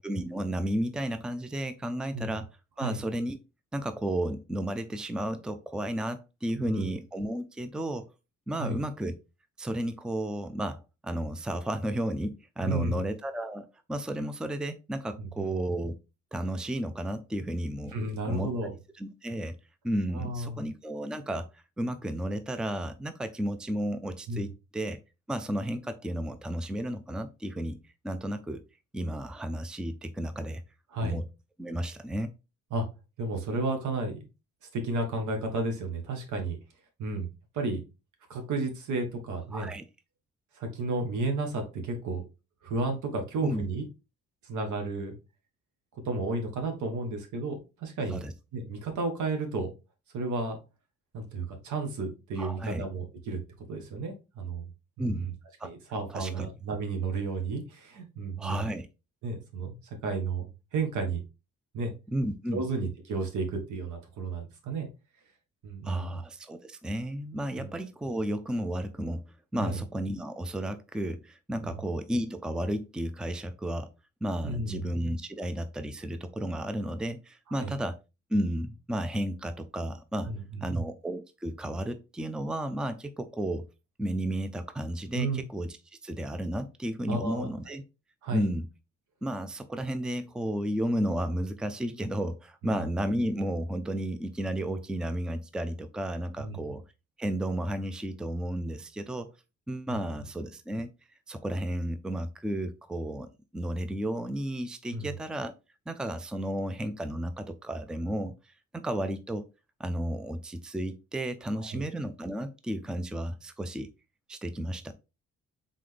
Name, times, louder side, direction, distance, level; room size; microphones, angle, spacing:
voice 1, 0.0-2.5 2.8-3.4 3.7-8.1 8.5-9.1 9.6-15.9 16.3-18.0 18.3-18.5 19.0-19.5 19.8-25.0 25.3-27.8 28.0-28.6 28.9-30.6 31.0-31.3 31.6-32.3 39.5-39.8 43.4-43.7 48.1-48.3 52.4-52.8 55.0-55.3 55.6-55.7 56.1-56.5 58.4-58.9 62.1-62.6 65.8-69.2 69.5-73.9 74.2-78.0 78.3-80.3 80.6-83.6 84.0-85.7 86.0-87.8 88.3-88.7 89.2-96.8 97.2-99.3 99.7-100.9 101.3-105.5 105.9-109.4 109.8-113.9 114.3-114.9, right 1 dB, 5° right, 0.5 m, -33 dB
voice 2, 12.6-13.0 15.2-15.5 17.8-18.7 20.1-20.6 24.3-24.5 30.9-31.2 32.7-32.9 33.2-34.2 34.7-36.6 37.0-37.3 37.5-37.8 38.3-39.7 40.5-42.2 42.6-43.8 44.4-45.2 45.9-48.2 48.5-49.7 50.1-50.6 51.1-53.4 53.7-54.7 55.0-55.3 55.6-58.7 59.2-61.2 61.7-61.9 62.5-64.9 65.6-66.2 67.6-67.7 69.6-69.8 71.6-71.8 74.4-74.9 77.5-77.7 80.3-80.8 85.1-85.4 87.1-87.5 88.2-88.5 92.6-92.8 96.4-96.6 104.9-105.1 111.6-111.8, right 3 dB, 80° right, 1.4 m, -32 dB
3.8 x 3.8 x 3.3 m
cardioid pair, 90°, 30 cm